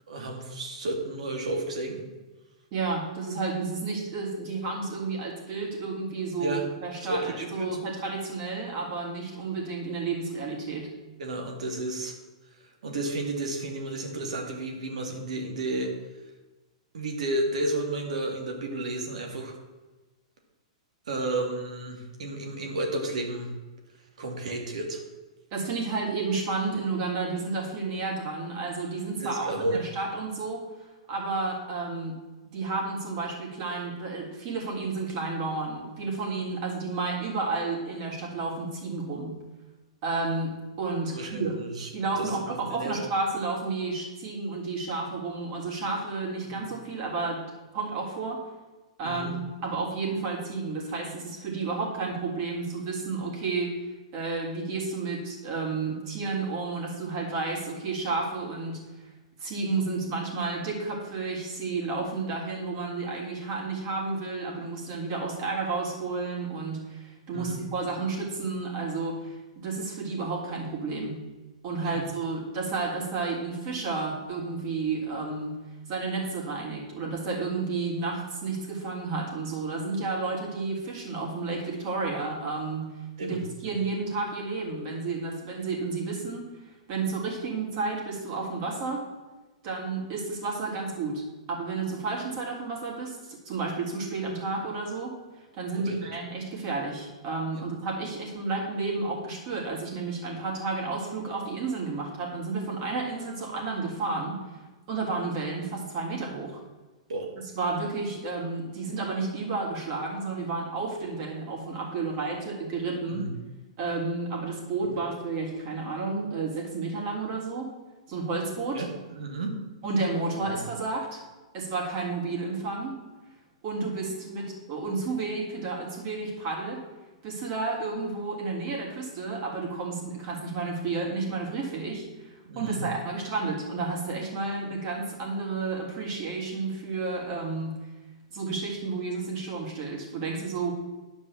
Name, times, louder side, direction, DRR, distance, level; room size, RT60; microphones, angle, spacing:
voice 1, 0.1-2.0 6.4-6.7 7.0-7.8 11.2-12.1 12.8-15.9 16.9-19.6 21.1-23.5 24.2-25.0 29.2-29.8 41.1-41.9 42.2-43.0 46.5-46.6 49.0-49.3 67.3-67.6 71.8-72.0 83.2-83.4 95.8-96.0 107.1-107.3 113.1-113.4 114.9-115.0 118.7-119.6 120.5-120.6 132.5-132.9, right 2 dB, 80° right, 2 dB, 2.3 m, -32 dB
voice 2, 2.7-10.9 25.5-30.6 31.1-32.2 32.5-39.4 40.0-41.6 41.9-47.4 47.7-48.4 49.0-53.7 54.1-58.8 59.4-71.2 71.6-75.6 75.9-82.9 83.2-86.4 86.9-89.0 89.6-91.2 91.5-95.2 95.5-104.4 104.9-106.6 107.6-113.3 113.8-117.7 118.1-118.8 119.8-121.2 121.5-123.0 123.6-126.8 127.2-137.8 138.3-140.7, right 3 dB, 40° right, -2 dB, 3.5 m, -31 dB
10.5 x 5.3 x 7.3 m, 1.2 s
hypercardioid pair, 145°, 4 cm